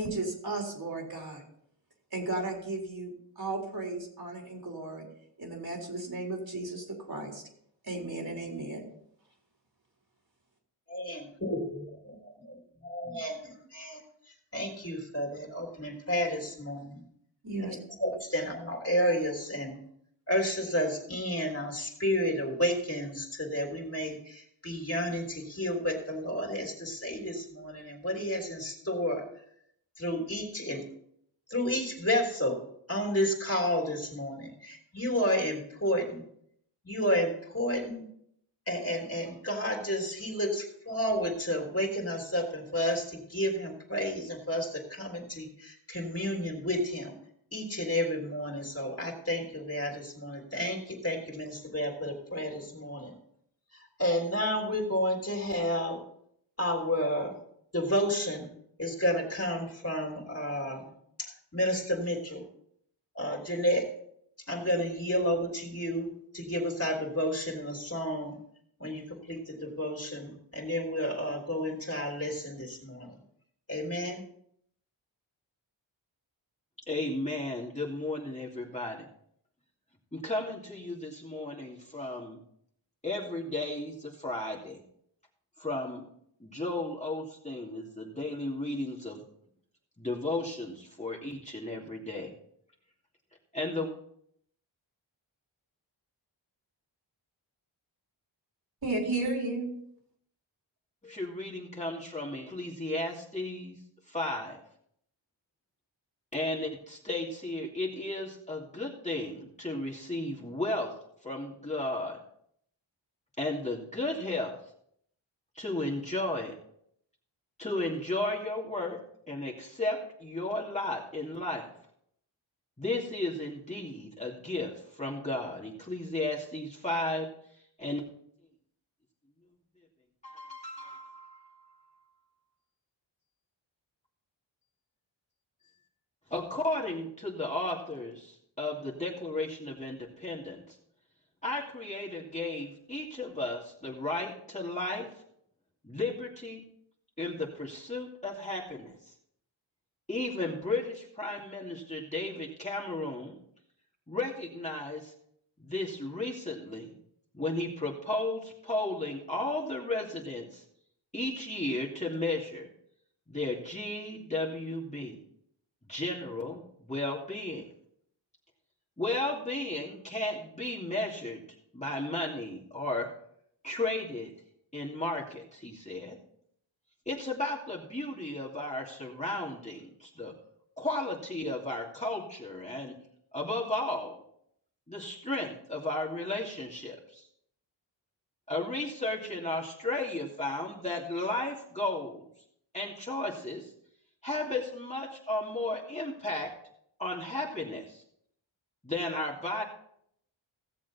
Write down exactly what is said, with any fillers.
changes us, Lord God. And God, I give you all praise, honor, and glory in the matchless name of Jesus the Christ. Amen and amen. Amen. Amen. Amen. Thank you for that opening prayer this morning. Yes. It touched in all areas and ushers us in. Our spirit awakens to that we may be yearning to hear what the Lord has to say this morning and what he has in store through each and through each vessel on this call this morning. You are important. You are important. And, and, and God just, he looks forward to waking us up and for us to give him praise and for us to come into communion with him each and every morning. So I thank you, Val, this morning. Thank you. Thank you, Minister Val, for the prayer this morning. And now we're going to have our devotion is going to come from uh, Minister Mitchell. Uh, Jeanette, I'm going to yield over to you to give us our devotion and a song when you complete the devotion, and then we'll uh, go into our lesson this morning. Amen. Amen. Good morning, everybody. I'm coming to you this morning from Every Day's a Friday, from Joel Osteen. It's the daily readings of devotions for each and every day. And the Can't hear you. Scripture reading comes from Ecclesiastes five. And it states here, it is a good thing to receive wealth from God and the good health to enjoy it, to enjoy your work and accept your lot in life. This is indeed a gift from God. Ecclesiastes five and according to the authors of the Declaration of Independence, our Creator gave each of us the right to life, liberty, and the pursuit of happiness. Even British Prime Minister David Cameron recognized this recently when he proposed polling all the residents each year to measure their G W B. General well-being. Well-being can't be measured by money or traded in markets, he said. It's about the beauty of our surroundings, the quality of our culture, and above all, the strength of our relationships. A research in Australia found that life goals and choices have as much or more impact on happiness than our body.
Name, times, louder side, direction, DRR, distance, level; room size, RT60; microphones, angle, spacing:
voice 1, 0.0-1.4 2.1-5.1 5.4-7.4 7.8-8.8 17.4-17.8 98.8-99.7, right 2 dB, 50° right, -1 dB, 4.0 m, -34 dB
voice 2, 10.9-12.1 12.5-14.0 14.5-17.0 17.6-19.8 20.3-29.2 30.0-30.8 31.5-32.6 32.9-36.2 36.8-38.1 38.7-47.1 47.5-53.1 53.7-56.0 56.6-57.4 57.7-58.5 58.8-60.9 61.2-62.4 63.2-63.9 64.5-66.1 66.3-68.4 68.8-73.2 73.7-74.2, equal, 30° left, 0 dB, 3.5 m, -31 dB
voice 3, 76.9-79.1 80.1-82.4 83.0-84.8 85.6-86.1 86.4-89.2 90.0-92.3 93.5-93.9 101.0-103.8 104.1-104.6 106.3-110.9 111.2-112.2 113.4-114.6 115.5-116.6 117.6-119.0 119.3-121.7 122.8-127.3 127.8-128.0 130.2-131.7 136.3-140.6 141.4-145.1 145.8-146.7 147.2-149.0 150.1-153.3 154.1-155.1 155.6-156.9 157.3-160.6 161.1-162.7 163.3-165.2 165.9-166.6 166.9-167.6 169.0-171.4 171.7-173.1 173.6-174.3 174.7-176.2 177.1-180.3 180.8-182.9 183.3-184.2 184.9-187.3 188.5-192.3 192.7-193.7 194.2-196.5 197.0-198.0 198.8-199.6, left 2 dB, 15° left, -3 dB, 2.6 m, -34 dB
17.0 x 7.3 x 4.2 m, 0.70 s
cardioid pair, 50°, 48 cm